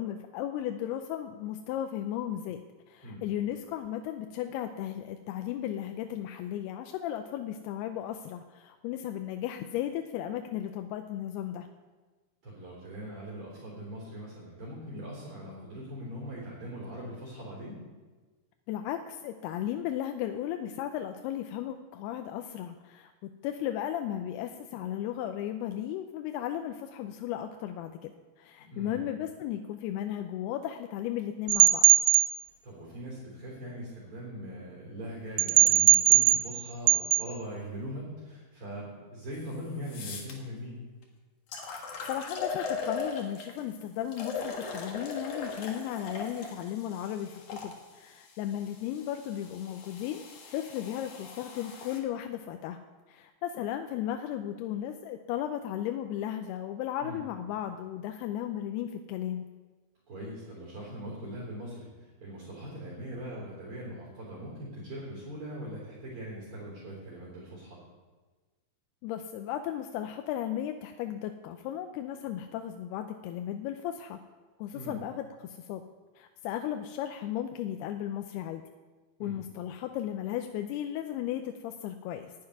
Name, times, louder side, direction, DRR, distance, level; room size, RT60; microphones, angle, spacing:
voice 1, 0.0-2.6 2.9-11.7 18.7-28.1 28.4-31.9 42.0-50.2 50.5-52.8 53.1-59.5 69.0-74.2 74.6-75.8 76.2-78.6 79.2-82.3, left 11 dB, 85° left, 6 dB, 2.6 m, -35 dB
voice 2, 12.4-17.8 28.6-29.1 32.6-40.8 57.0-57.2 60.1-67.8 74.7-75.0 79.2-79.4, equal, 35° right, -5 dB, 4.2 m, -41 dB
sound 1, 31.5-32.3 35.4-36.6 36.9-37.2, right 15 dB, 85° right, 2.6 m, -20 dB
sound 2, 39.3-39.4 39.8-40.3 41.0-41.1 41.5-43.6 44.1-47.7 48.6-52.0, left 4 dB, 55° left, 2.7 m, -39 dB
10.5 x 7.7 x 9.7 m, 1.3 s
omnidirectional pair, 4.6 m